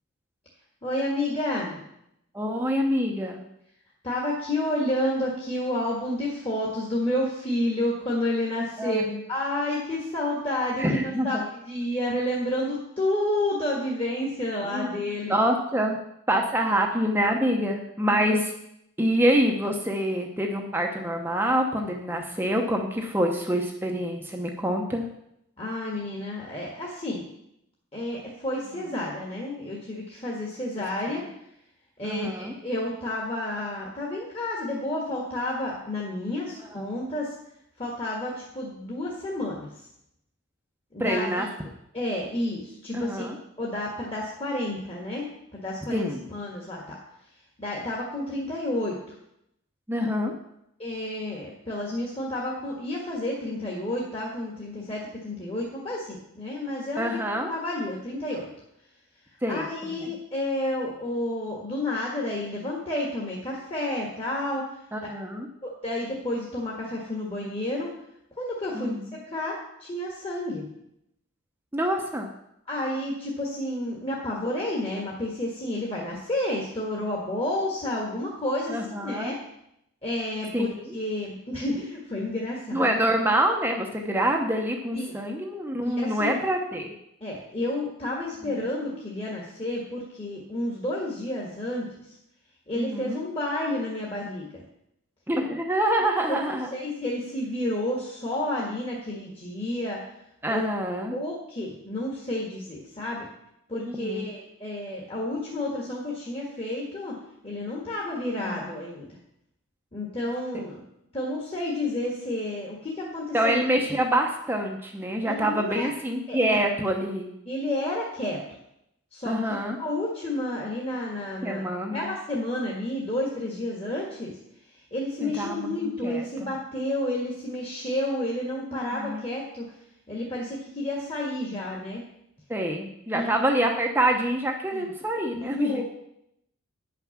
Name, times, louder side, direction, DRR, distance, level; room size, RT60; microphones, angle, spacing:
voice 1, 0.8-1.8 4.0-11.4 11.6-15.3 18.0-18.3 25.6-27.2 27.9-31.2 32.0-37.3 37.8-39.7 40.9-41.4 41.9-43.3 43.6-47.0 47.6-49.2 50.8-58.5 59.5-64.8 65.6-67.9 68.4-70.7 72.7-78.8 79.0-79.4 80.0-83.0 84.9-85.2 85.8-86.4 87.2-92.2 92.7-94.6 96.3-100.0 100.5-100.7 101.1-103.3 103.7-107.1 107.4-109.2 109.9-110.8 111.1-113.5 115.2-115.9 116.3-116.4 117.5-118.4 119.1-119.3 119.8-124.4 124.7-129.6 130.1-132.0 133.1-133.4 134.7-134.9 135.3-135.8, left 1 dB, 25° left, -3 dB, 1.7 m, -30 dB
voice 2, 2.3-3.4 8.8-9.2 10.8-11.4 14.7-14.9 15.2-16.0 16.3-18.5 19.0-25.0 31.1-31.2 32.0-32.5 36.8-36.9 41.0-41.7 42.9-43.4 45.9-46.3 49.9-50.4 57.0-57.5 59.4-60.2 64.9-65.5 68.7-69.2 71.7-72.3 78.7-79.3 80.5-81.0 82.7-86.9 88.4-88.7 92.8-93.2 95.3-96.7 100.4-101.2 103.8-104.2 108.4-108.7 110.5-110.7 113.3-117.3 119.2-119.8 121.4-122.1 125.2-126.5 128.7-129.3 132.5-135.8, equal, 10° right, 2 dB, 0.9 m, -26 dB
9.7 x 5.9 x 7.2 m, 0.78 s
head